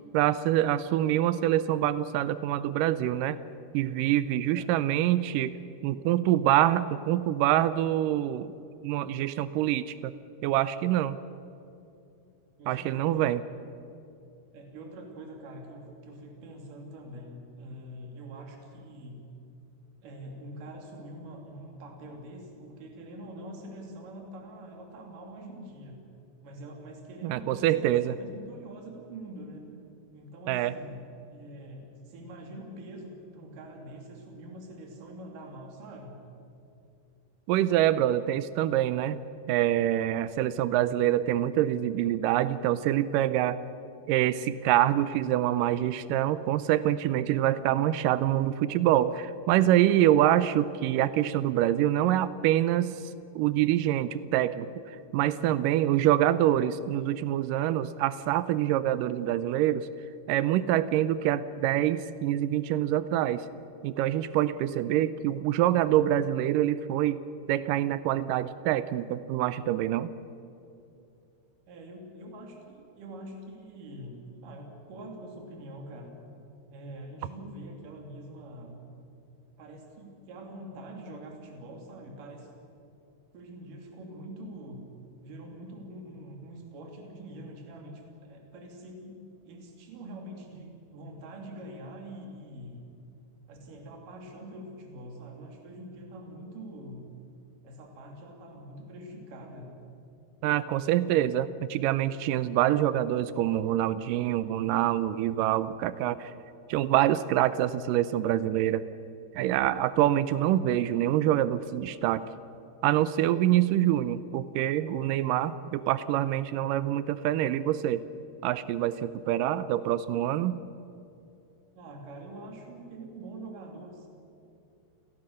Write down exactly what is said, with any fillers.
para assumir uma seleção bagunçada como a do Brasil, né? Que vive justamente um conturbar, um conturbado uma gestão política. Eu acho que não. Acho que ele não vem. É, e outra coisa, cara, que eu, que eu fico pensando também, é, eu acho que é, um cara assumir uma, um papel desse, porque querendo ou não, a seleção ela tá, ela tá mal hoje em dia. Mas, ela, mas querendo Ah, ou com não, é a seleção certeza. mais vitoriosa do mundo, né? Então, É. assim, é, você imagina o peso para um cara desse assumir uma seleção e mandar mal, sabe? Pois é, brother, tem isso também, né? É, a seleção brasileira tem muita visibilidade, então se ele pegar é, esse cargo e fizer uma má gestão, consequentemente ele vai ficar manchado no mundo do futebol. Mas aí eu acho que a questão do Brasil não é apenas o dirigente, o técnico, mas também os jogadores. Nos últimos anos, a safra de jogadores brasileiros é muito aquém do que há dez, quinze, vinte anos atrás. Então a gente pode perceber que o jogador brasileiro ele foi decaindo na qualidade técnica, tu não acha também não? É, eu, eu acho que, eu acho que, ah, eu concordo com a sua opinião, cara. É, a gente não vê aquela mesma, parece que, que é a vontade de jogar futebol, sabe? Parece que hoje em dia ficou muito, virou muito um, um, um esporte do dinheiro. Antigamente, é, parecia que eles tinham realmente de vontade de ganhar e, e, assim, aquela paixão pelo futebol, sabe? Eu acho que hoje em dia tá muito, essa parte ela tá muito prejudicada. Ah, com certeza. Antigamente tinha vários jogadores como Ronaldinho, Ronaldo, Rivaldo, Kaká. Tinham vários craques dessa seleção brasileira. Aí, a- atualmente eu não vejo nenhum jogador que se destaque, a não ser o Vinícius Júnior, porque o Neymar, eu particularmente não levo muita fé nele. E você? Acho que ele vai se recuperar até o próximo ano? Ah, cara, eu acho ele um bom jogador, sim.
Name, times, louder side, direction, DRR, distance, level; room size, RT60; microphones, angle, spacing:
voice 1, 0.1-3.4 3.7-5.5 5.8-8.5 8.8-10.1 10.4-11.2 12.7-13.4 27.2-28.2 30.5-30.7 37.5-39.2 39.5-43.6 44.1-53.0 53.4-59.9 60.3-63.5 63.8-67.2 67.5-70.1 100.4-106.3 106.7-108.8 109.4-112.2 112.8-118.0 118.4-120.6, right 12 dB, 85° right, 14 dB, 1.9 m, -25 dB
voice 2, 12.6-13.3 14.5-19.3 20.0-26.0 26.4-29.7 30.1-36.2 55.2-55.6 70.7-70.8 71.7-76.2 76.7-78.8 79.6-82.5 83.3-84.9 85.2-89.2 89.4-92.8 93.5-97.1 97.6-99.8 121.8-124.1, right 1 dB, 60° right, 2 dB, 4.1 m, -44 dB
28.5 x 17.5 x 6.4 m, 2.6 s
omnidirectional pair, 4.5 m